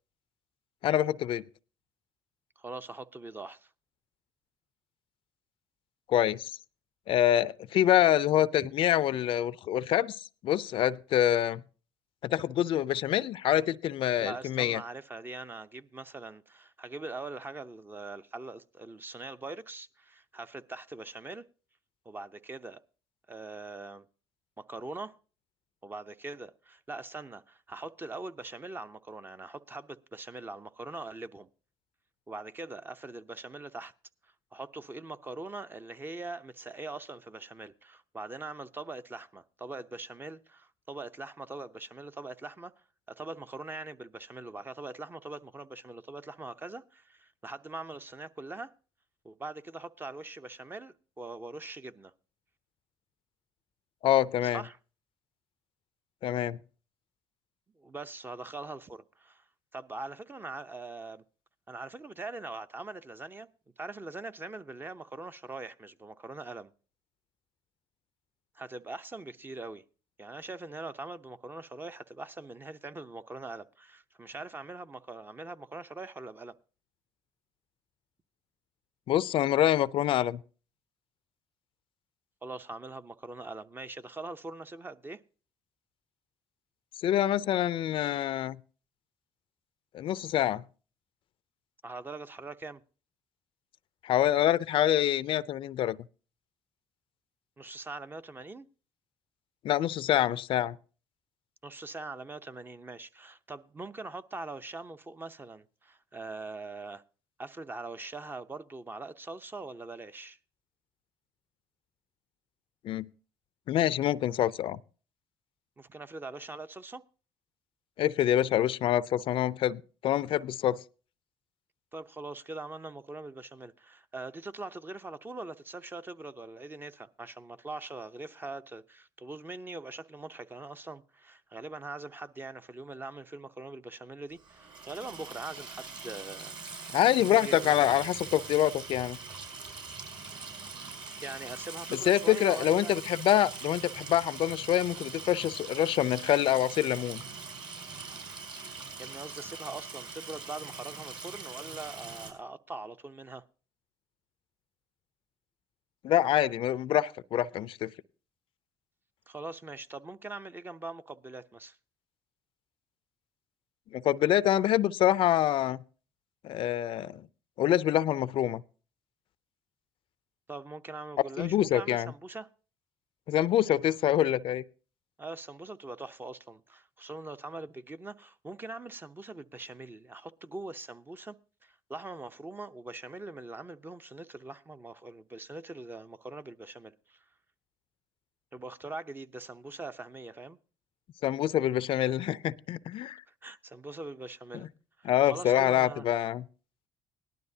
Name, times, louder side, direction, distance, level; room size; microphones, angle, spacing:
voice 1, 0.8-1.4 6.1-6.5 7.1-11.6 12.2-14.8 54.0-54.6 56.2-56.6 79.1-80.4 87.0-88.6 89.9-90.6 94.0-96.0 99.6-100.8 112.8-113.1 113.7-114.8 118.0-120.8 136.9-139.2 141.9-147.2 156.0-157.9 163.9-165.8 166.4-167.3 167.6-168.6 171.4-172.1 173.3-174.6 191.2-193.2 194.5-194.7 195.0-196.4, left 12 dB, 65° left, 0.5 m, -26 dB
voice 2, 2.6-3.7 14.2-21.5 22.1-22.8 23.3-24.1 24.6-25.1 25.8-31.5 32.3-33.9 34.2-42.7 43.1-48.7 49.2-52.1 54.4-54.8 57.8-59.4 59.7-61.2 61.7-63.5 63.8-66.7 68.5-69.8 70.2-76.5 82.4-85.2 91.8-92.8 97.6-98.7 101.6-107.0 107.4-110.4 115.8-117.0 121.9-136.5 137.3-138.1 141.2-143.0 149.0-153.4 159.3-161.8 170.5-172.5 175.2-181.4 181.6-187.2 188.5-190.6 193.3-194.7 195.0-196.0, right 3 dB, 20° right, 0.6 m, -42 dB
Water tap faucet / Sink (filling or washing), 134.4-152.3, right 4 dB, 55° right, 5.0 m, -42 dB
18.0 x 12.0 x 2.7 m
supercardioid pair, 80°, 10 cm